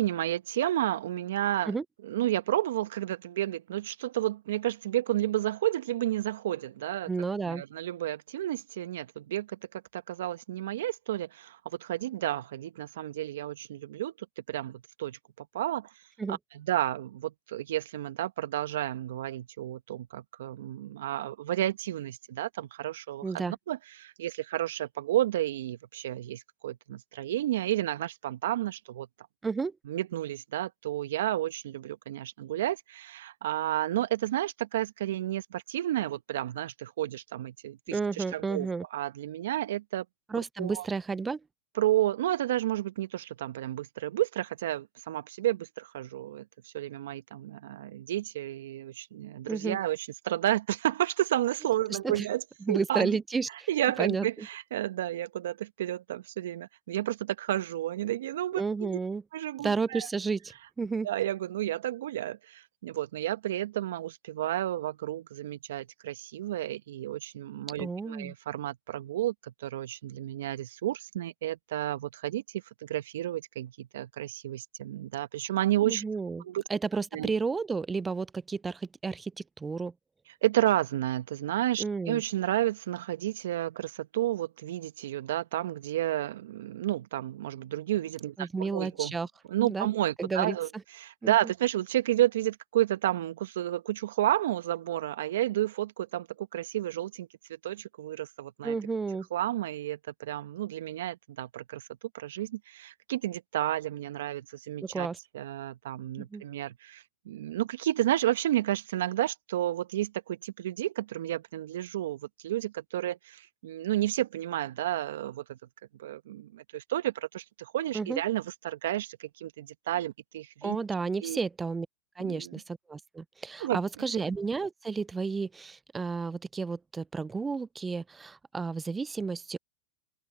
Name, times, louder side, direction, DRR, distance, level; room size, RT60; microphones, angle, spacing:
voice 1, 0.0-1.7 2.0-7.1 7.4-14.1 14.5-15.9 16.3-29.1 29.9-40.0 40.6-40.8 41.7-52.4 52.7-53.2 53.7-59.0 59.3-60.1 61.0-76.0 76.4-76.6 77.1-77.3 80.4-89.1 89.5-98.8 99.3-101.8 102.1-105.1 105.3-115.6 116.0-120.8 121.2-121.4 122.2-122.6 123.6-123.8, right 13 dB, 70° right, 1.4 m, -31 dB
voice 2, 7.1-7.6 16.2-16.4 23.2-23.5 29.4-29.7 37.9-38.8 40.3-41.4 49.5-49.8 52.0-52.3 52.6-53.7 54.0-54.5 58.6-59.2 59.6-61.1 67.8-68.3 75.9-76.4 76.7-79.9 81.8-82.2 88.4-89.3 89.6-89.9 90.2-90.6 91.2-91.3 98.6-99.3 104.8-105.2 106.2-106.4 117.9-118.2 120.6-121.9 122.2-129.6, right 4 dB, 15° right, 0.5 m, -32 dB
open air
hypercardioid pair, 110°, 0 cm